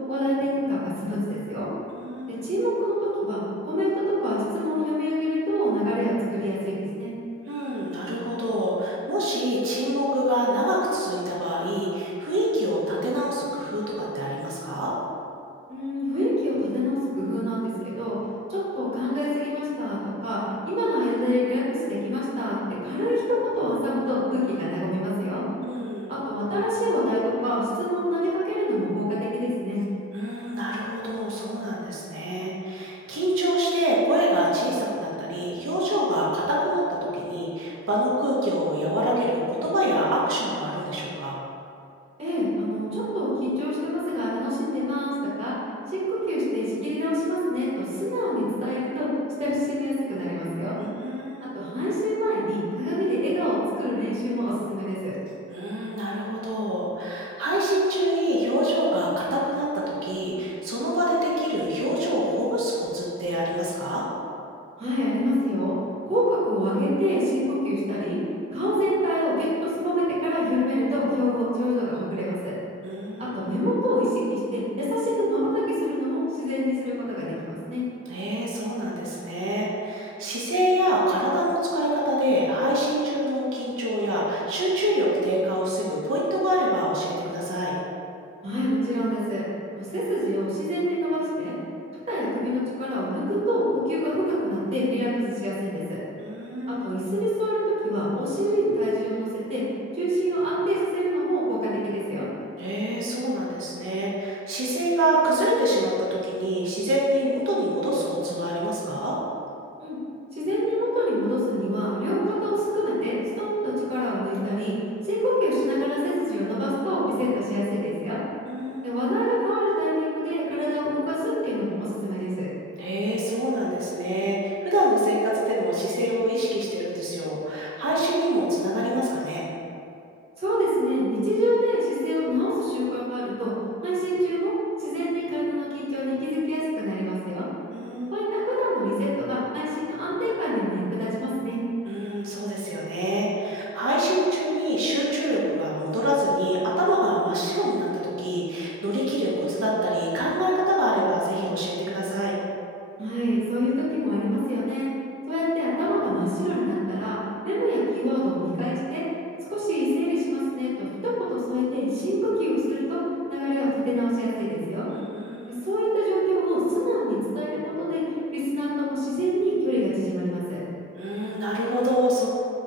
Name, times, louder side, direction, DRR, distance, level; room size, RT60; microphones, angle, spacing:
voice 1, 0.1-1.7 2.3-7.1 15.7-17.7 18.0-18.2 18.5-25.4 26.1-29.8 42.2-45.5 45.9-49.1 49.4-50.8 51.4-55.1 64.8-65.7 66.0-68.2 68.5-72.5 73.2-77.8 88.4-89.4 89.8-91.5 92.1-96.0 96.7-99.6 99.9-102.3 109.8-110.0 110.4-114.7 115.1-118.2 118.8-122.5 130.4-133.5 133.8-134.5 134.8-137.5 138.1-141.6 153.0-154.9 155.3-157.2 157.4-159.0 159.5-163.0 163.3-164.9 165.6-168.0 168.3-170.6, equal, 35° right, -8 dB, 1.0 m, -26 dB
voice 2, 1.9-2.4 7.5-14.9 25.6-26.1 30.1-41.4 50.8-51.5 55.5-64.1 72.8-73.5 78.1-87.8 96.2-96.9 102.6-109.2 118.5-118.9 122.8-129.5 137.7-138.1 141.9-152.4 164.9-165.7 171.0-172.3, equal, 90° right, -5 dB, 0.6 m, -26 dB
3.1 x 2.7 x 3.7 m, 2.6 s
head